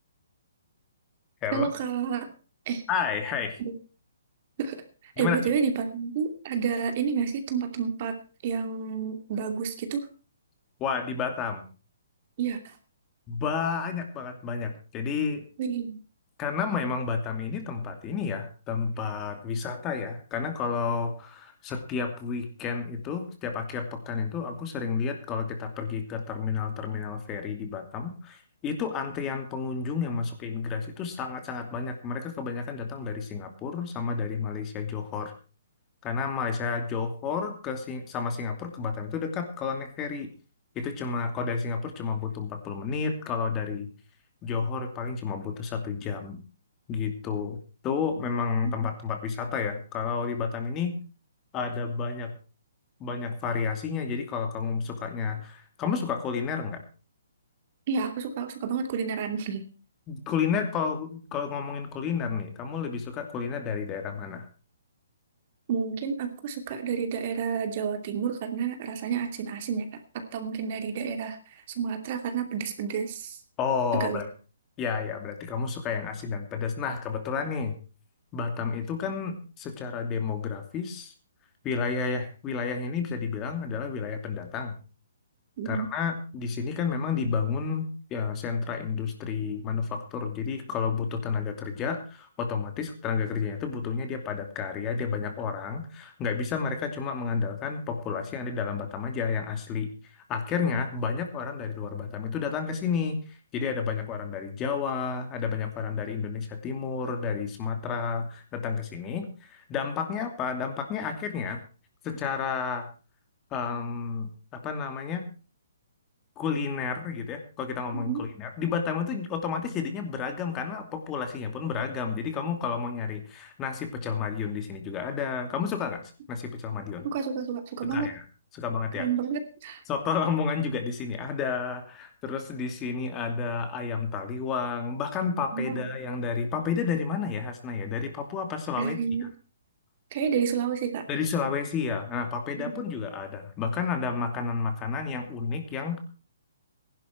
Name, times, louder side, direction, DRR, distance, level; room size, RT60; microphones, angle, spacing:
voice 1, 1.5-2.3 2.7-2.8 3.6-3.7 4.6-8.2 8.4-10.1 12.4-12.7 15.6-16.0 48.6-48.8 57.9-59.6 65.7-69.9 70.1-73.4 73.9-74.2 85.6-85.9 118.1-118.2 127.0-128.1 129.0-129.8 135.5-135.9 138.8-139.3 140.1-141.1 142.6-142.8, right 6 dB, 40° right, 7 dB, 2.6 m, -30 dB
voice 2, 2.9-3.6 5.2-5.4 10.8-11.6 13.3-15.4 16.4-35.3 36.0-40.3 40.7-43.9 44.4-46.4 46.9-47.6 47.8-51.0 51.5-52.3 53.0-56.8 60.1-64.4 73.6-74.3 74.8-77.8 78.3-81.1 81.6-84.7 85.6-103.2 103.5-111.6 112.0-112.9 113.5-115.3 116.4-126.0 126.3-127.1 127.8-128.2 128.5-129.1 129.9-139.0 141.1-146.0, left 5 dB, 20° left, 5 dB, 2.7 m, -31 dB
15.5 x 11.5 x 4.6 m, 0.36 s
hypercardioid pair, 150°, 0 cm